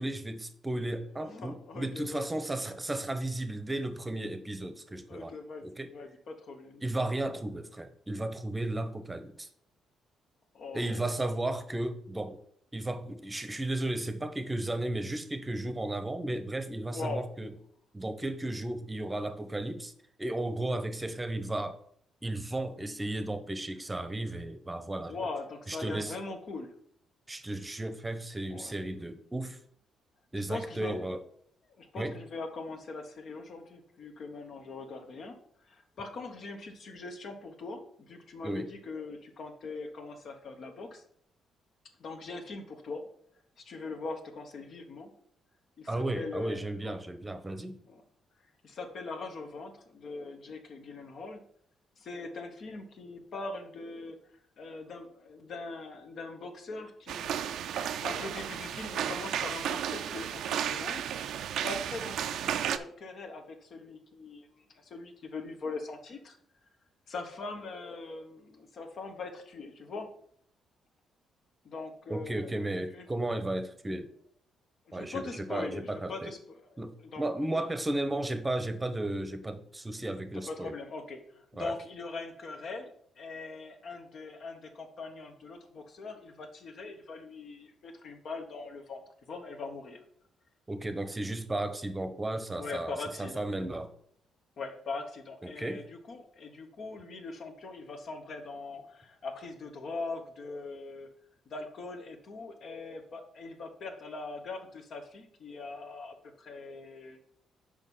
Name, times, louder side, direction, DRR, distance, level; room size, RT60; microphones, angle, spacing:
voice 1, 0.0-5.3 5.6-5.9 6.8-9.5 10.7-12.4 12.7-17.5 17.9-19.9 20.2-21.8 22.2-25.2 25.7-26.2 27.3-29.6 30.3-31.2 32.0-32.2 38.4-38.7 45.9-47.8 72.1-74.1 74.9-76.3 76.8-80.7 81.6-81.8 90.7-93.9 95.4-95.8, right 1 dB, 15° right, 10 dB, 0.9 m, -34 dB
voice 2, 1.2-2.3 5.1-5.6 5.9-7.0 10.5-11.1 16.9-17.2 25.1-26.7 28.5-28.7 30.4-31.1 31.8-35.4 35.6-41.0 42.0-43.0 43.6-45.1 45.8-47.0 47.9-48.0 48.6-51.4 52.0-54.2 54.6-57.6 58.0-61.0 61.6-66.4 67.1-70.1 71.6-72.5 72.9-73.1 74.9-76.6 77.0-77.3 80.5-82.9 83.2-90.0 92.6-93.4 94.6-101.1 101.4-107.2, left 3 dB, 60° left, 5 dB, 1.3 m, -41 dB
sound 1, 57.1-62.8, right 9 dB, 75° right, 0.5 m, -33 dB
6.4 x 4.9 x 5.5 m, 0.63 s
cardioid pair, 90°, 0 cm